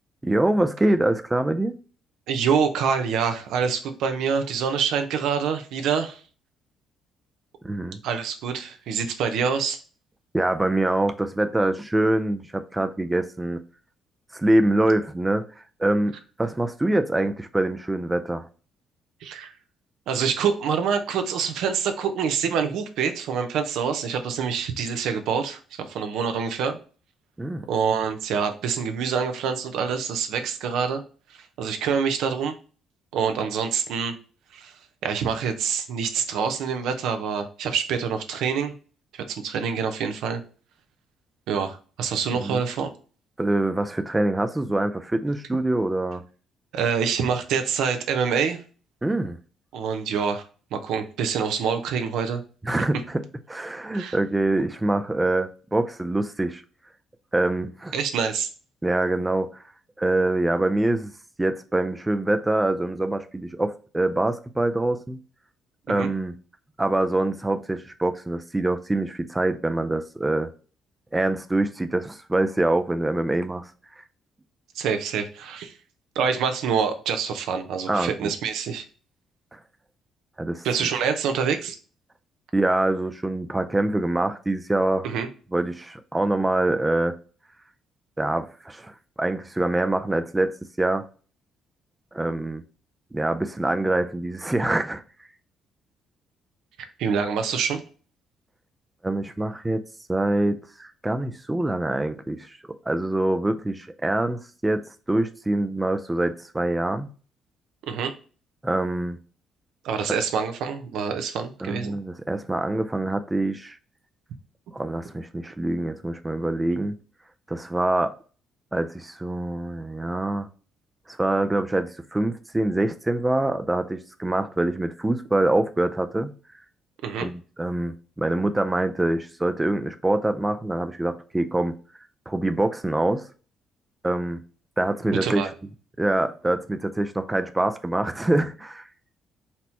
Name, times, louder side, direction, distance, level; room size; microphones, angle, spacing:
voice 1, 0.2-1.7 7.6-8.0 10.3-13.6 14.3-15.5 15.8-18.5 27.4-27.7 42.4-42.6 43.4-46.2 49.0-49.4 52.6-56.6 57.3-57.9 58.8-59.5 60.0-61.1 61.4-65.2 65.9-66.3 66.8-70.5 71.1-73.7 74.0-74.1 77.9-78.1 79.5-79.6 80.4-80.7 82.5-85.1 85.5-87.2 88.2-91.0 92.1-92.6 93.1-95.0 99.0-99.8 100.1-102.6 102.9-107.1 108.6-109.2 111.6-113.8 114.7-117.0 117.5-118.1 118.7-120.5 121.1-126.3 127.2-131.8 132.3-133.3 134.0-134.4 134.8-135.4 136.0-138.9, right 2 dB, 15° right, 0.3 m, -25 dB
voice 2, 2.3-6.2 8.0-9.8 19.2-19.5 20.1-26.8 27.7-31.0 31.3-32.5 33.1-34.1 34.5-34.7 35.0-38.7 39.1-40.4 41.5-42.9 46.7-48.6 49.7-50.4 50.7-52.4 53.9-54.2 57.9-58.5 65.9-66.1 74.7-75.7 76.2-78.9 80.6-81.8 85.0-85.3 97.0-97.8 107.9-108.1 109.8-111.9 127.0-127.3 135.2-135.5, right 6 dB, 85° right, 0.6 m, -26 dB
4.2 x 2.1 x 4.2 m
cardioid pair, 100°, 0 cm